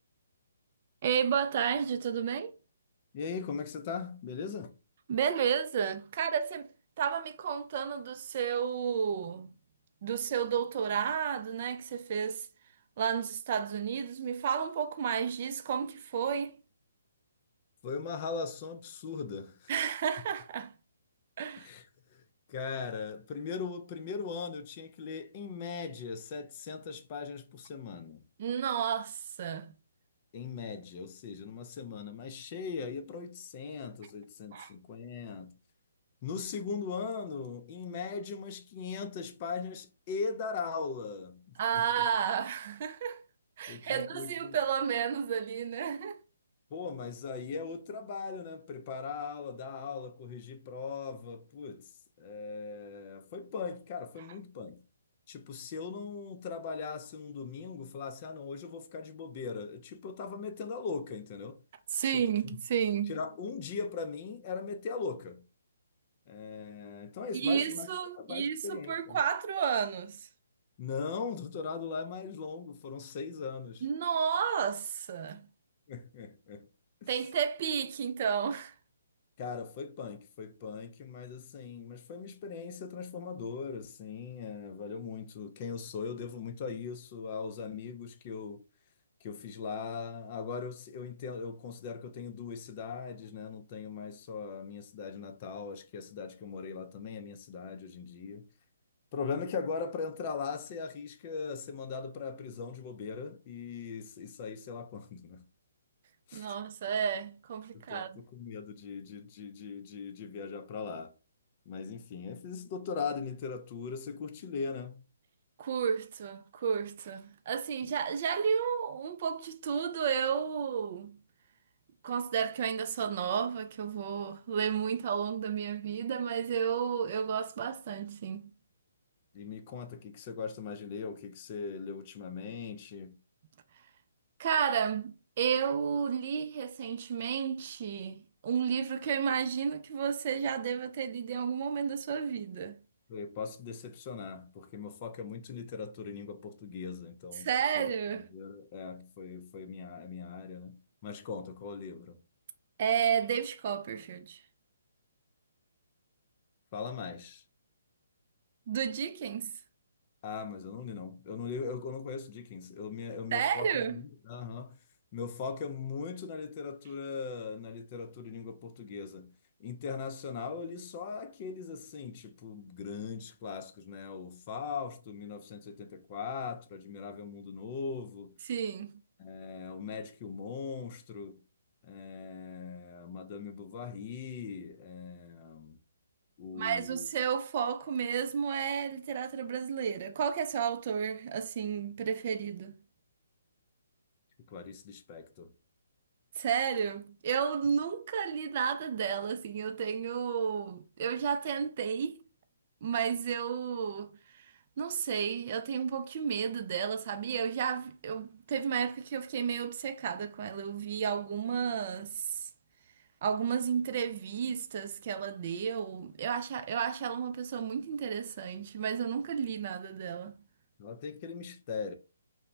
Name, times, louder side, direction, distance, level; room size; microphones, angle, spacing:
voice 1, 1.0-2.5 5.1-6.7 7.0-9.5 10.0-12.5 13.0-16.6 19.7-20.7 21.4-21.7 28.4-29.7 34.5-34.7 41.6-43.2 43.6-46.2 61.9-63.1 67.3-70.2 73.8-75.5 77.1-78.7 106.3-108.2 115.6-121.2 122.0-128.5 134.4-142.8 147.4-148.3 152.8-154.4 158.7-159.5 163.3-164.0 178.5-178.9 186.5-192.8 196.4-202.2 202.8-204.5 204.8-212.5 213.2-220.4, right 7 dB, 45° right, 0.3 m, -32 dB
voice 2, 3.1-4.7 17.8-19.7 21.6-21.9 22.1-28.2 30.3-35.6 36.2-41.8 43.7-44.6 46.7-51.9 52.2-54.8 55.3-61.6 62.0-62.6 63.1-65.5 66.3-67.9 68.2-69.2 70.8-73.8 75.9-76.7 77.0-77.1 79.4-88.6 89.2-98.5 99.1-105.5 106.3-106.6 107.7-111.1 111.7-115.0 117.8-117.9 129.3-133.2 143.1-152.2 156.7-157.4 160.2-164.8 165.1-169.3 169.6-178.4 179.2-181.4 181.8-185.8 186.4-187.1 194.5-195.5 220.8-221.9, left 5 dB, 35° left, 0.4 m, -39 dB
2.1 x 2.0 x 3.6 m
hypercardioid pair, 150°, 0 cm